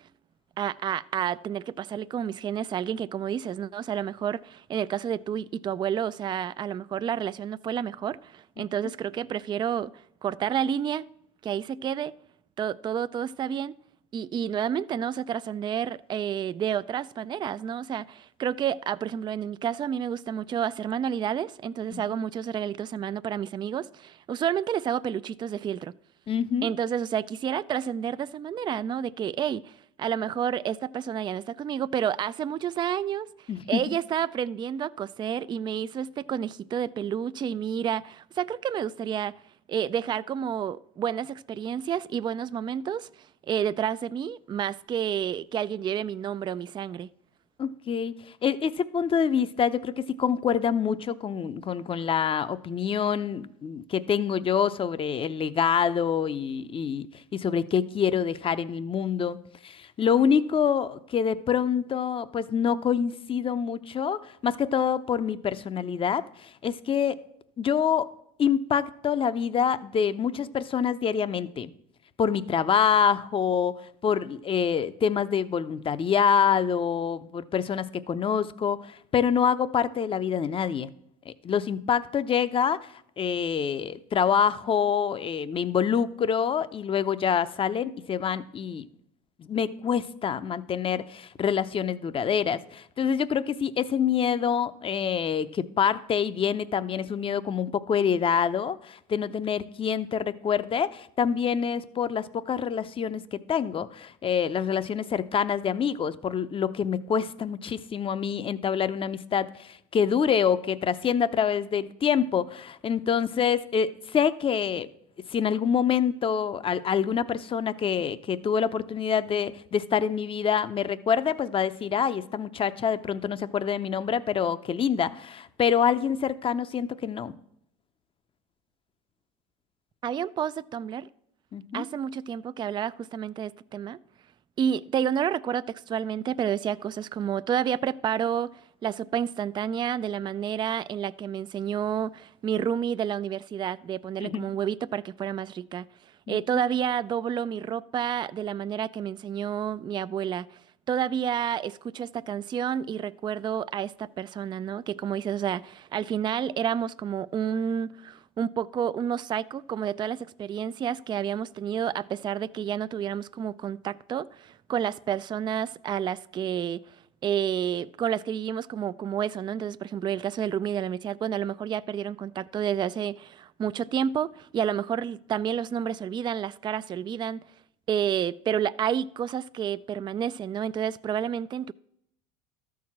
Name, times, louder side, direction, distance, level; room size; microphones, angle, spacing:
voice 1, 0.6-9.9 10.2-11.0 11.4-12.1 12.6-13.7 14.1-25.9 26.6-33.3 33.7-39.3 39.7-43.1 43.5-47.1 130.0-131.1 131.7-134.0 134.6-145.9 146.3-150.5 150.9-167.0 167.2-177.4 177.9-181.7, right 9 dB, 25° right, 0.3 m, -30 dB
voice 2, 26.3-26.7 33.5-33.8 47.6-48.1 48.4-59.4 59.6-67.2 67.6-68.1 68.4-71.7 72.2-73.8 74.0-80.9 81.3-82.9 83.2-88.9 89.4-114.9 115.3-127.3 131.5-131.8 144.2-144.5 146.3-146.4, left 7 dB, 25° left, 0.6 m, -26 dB
13.0 x 4.7 x 7.3 m
hypercardioid pair, 90°, 20 cm